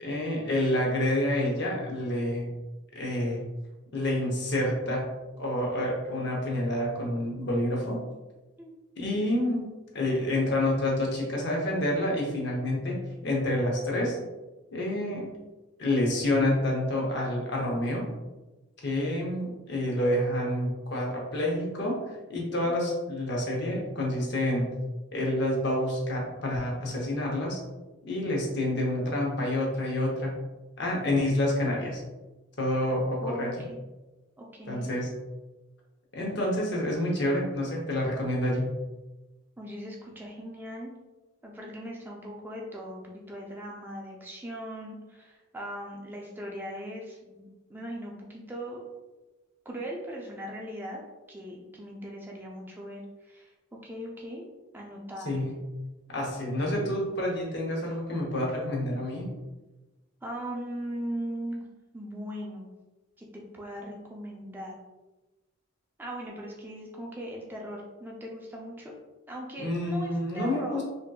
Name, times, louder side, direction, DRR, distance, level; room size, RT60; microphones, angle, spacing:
voice 1, 0.0-2.5 2.9-3.4 3.9-5.1 5.4-8.0 9.0-9.7 9.9-14.2 14.7-15.3 15.8-18.1 18.8-22.0 22.3-24.7 25.1-27.6 28.1-30.3 30.8-32.0 32.6-33.5 34.7-35.1 36.1-38.7 55.2-55.6 56.1-59.3 69.6-70.8, left 1 dB, 50° left, -2 dB, 0.8 m, -28 dB
voice 2, 33.2-33.8 34.4-35.0 39.6-40.9 41.4-48.8 49.7-51.0 51.3-53.0 53.3-53.5 53.8-54.4 54.7-55.4 60.2-61.7 61.9-62.7 63.2-64.8 66.0-68.9 69.3-70.8, equal, 10° right, -2 dB, 0.4 m, -39 dB
3.5 x 2.7 x 2.3 m, 1.1 s
head